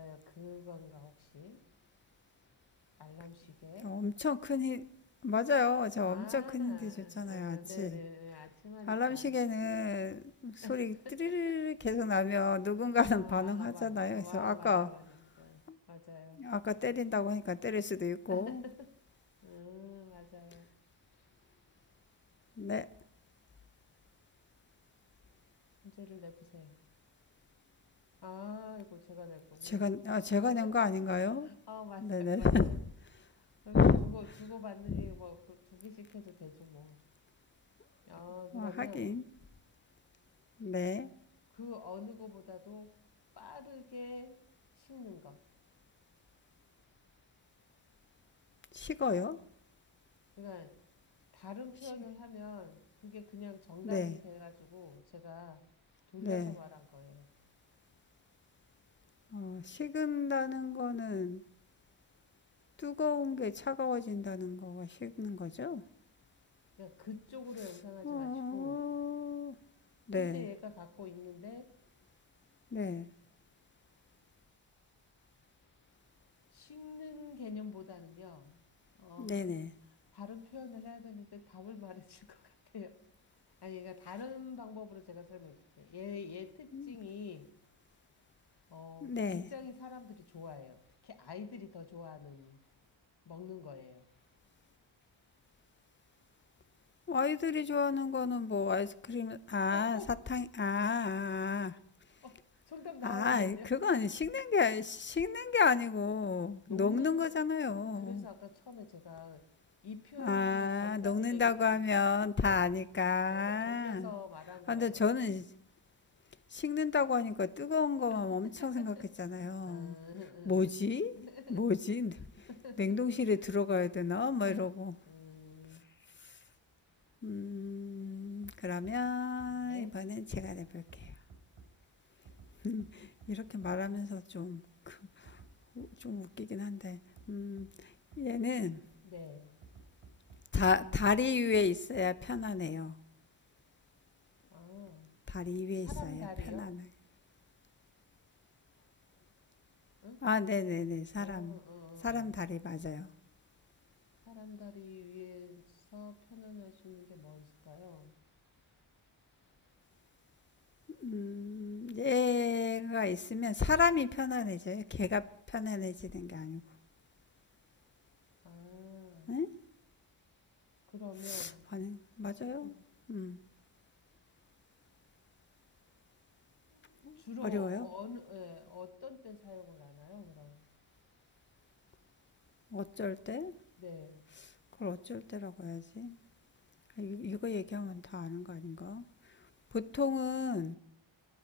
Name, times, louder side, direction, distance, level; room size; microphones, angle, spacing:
voice 1, 0.0-1.6 3.0-3.9 6.0-9.4 10.6-11.5 13.2-16.4 18.3-18.9 19.4-20.7 25.8-26.8 28.2-29.9 30.4-30.9 31.4-32.8 33.6-37.0 38.1-39.1 41.5-42.9 43.3-44.5 44.8-45.4 50.4-50.7 51.3-55.6 56.1-57.3 66.8-68.8 70.1-71.7 76.5-78.6 79.0-79.5 80.1-83.0 83.6-87.5 88.7-92.6 93.2-94.0 99.7-100.1 102.2-102.3 102.7-103.7 106.7-107.3 107.7-109.4 109.8-111.8 112.4-112.7 113.3-115.0 118.1-120.7 121.2-121.6 122.5-123.0 124.5-124.7 125.1-125.8 129.4-129.9 139.0-139.5 144.5-145.1 145.7-146.7 150.0-150.2 151.1-152.3 154.2-158.1 168.4-169.4 170.9-171.7 172.3-172.8 176.7-180.6 183.8-184.3, left 6 dB, 55° left, 1.5 m, -47 dB
voice 2, 3.8-4.8 5.2-8.0 8.9-14.9 15.7-15.8 16.4-18.6 22.6-22.9 29.6-31.5 32.0-32.7 33.7-34.0 34.9-35.1 38.5-39.2 40.6-41.1 48.7-49.4 53.8-54.2 56.2-56.5 59.3-61.4 62.8-65.8 68.0-69.6 70.1-70.5 72.7-73.1 79.2-79.7 86.7-86.9 89.0-89.5 97.1-100.0 100.3-101.8 103.0-108.2 110.2-114.1 114.7-115.5 116.5-120.0 120.5-121.1 121.5-122.5 122.8-124.9 127.2-131.1 132.6-135.4 135.8-137.0 137.3-138.8 140.5-143.0 145.3-146.8 150.2-151.6 152.0-153.1 161.0-166.6 169.3-169.5 171.3-172.8 173.1-173.4 177.0-177.9 182.7-183.5 184.8-186.1 187.0-189.1 189.7-190.8, left 5 dB, 25° left, 0.6 m, -33 dB
sound 1, 128.4-128.5 128.8-128.9 129.4-129.5 130.9-131.7 132.2-132.5 132.8-132.9 133.2-133.3 133.6-133.7 135.2-135.5 135.8-135.9 137.2-137.3 137.6-137.7 138.1-138.2 139.6-140.4 141.0-141.2 141.5-141.6 141.9-142.0 142.3-142.4, right 5 dB, 90° right, 3.3 m, -54 dB
12.0 x 9.8 x 9.3 m
wide cardioid pair, 135°, 48 cm